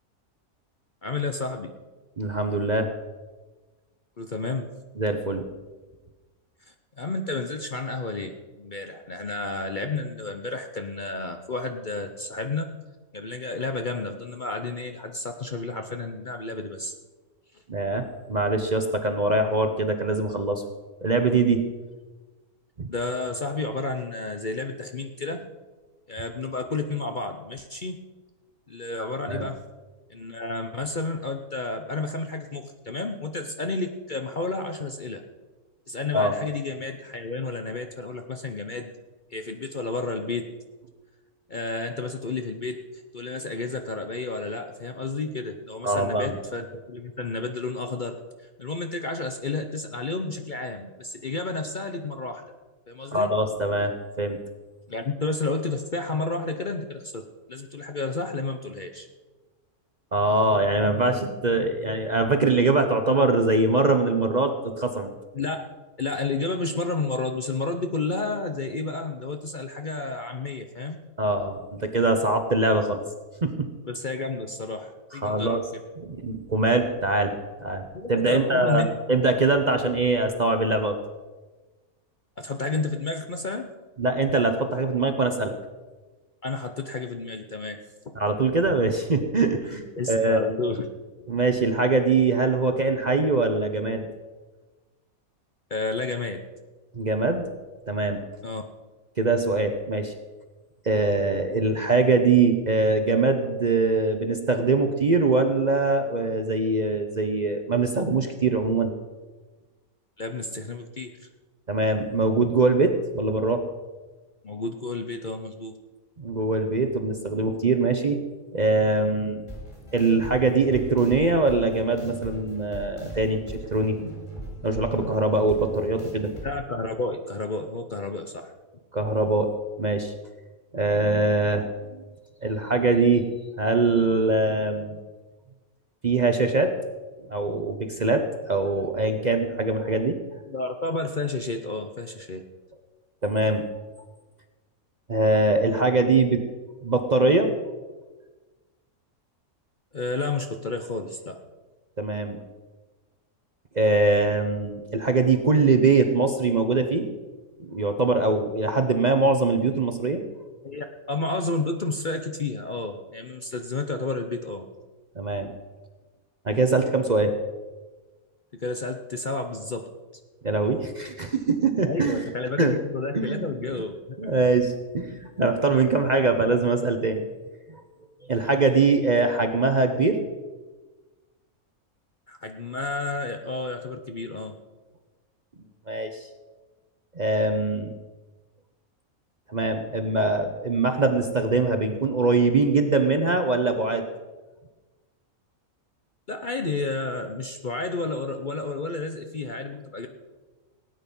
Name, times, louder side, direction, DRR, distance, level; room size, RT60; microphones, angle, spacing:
voice 1, 1.0-1.7 4.2-4.7 7.0-12.7 13.1-16.9 22.9-25.4 26.1-28.0 28.7-29.6 30.1-35.2 35.9-38.9 39.3-40.5 41.5-48.2 48.6-52.4 52.9-53.3 54.9-59.1 65.3-65.6 66.0-71.0 73.8-75.6 77.9-78.9 82.4-83.7 86.4-87.8 90.0-90.9 95.7-96.4 98.4-98.6 110.2-111.1 114.4-115.7 126.4-128.5 140.5-142.4 149.9-151.4 160.6-164.7 168.5-169.9 171.8-174.3 182.3-184.5 196.3-200.1, left 3 dB, 40° left, 6 dB, 0.8 m, -31 dB
voice 2, 2.2-2.9 5.0-5.5 17.7-20.6 21.0-21.6 22.8-22.9 29.2-29.5 36.1-36.3 45.8-46.4 53.1-53.9 54.2-54.4 60.1-65.1 71.2-73.0 73.4-73.7 75.1-75.6 76.0-77.8 78.1-81.0 84.0-85.5 88.1-90.6 91.3-94.0 96.9-97.4 97.9-98.2 99.2-100.1 100.8-108.9 111.7-113.7 116.2-118.2 118.5-119.4 119.9-124.0 124.6-126.3 128.9-129.5 129.8-130.1 130.7-132.0 132.4-133.3 133.6-135.0 136.0-136.7 137.3-140.2 143.2-143.6 145.1-146.4 146.8-147.5 152.0-152.4 153.7-157.0 157.6-160.2 165.2-165.5 166.4-167.3 170.4-172.2 172.6-172.8 173.1-173.8 174.2-177.2 177.7-177.8 178.3-180.2 185.9-186.3 187.1-187.9 189.5-194.0, right 3 dB, 35° right, 6 dB, 0.8 m, -23 dB
sound 1, 119.5-126.5, right 2 dB, 20° left, 4.0 m, -39 dB
18.0 x 9.3 x 5.4 m, 1.3 s
omnidirectional pair, 1.5 m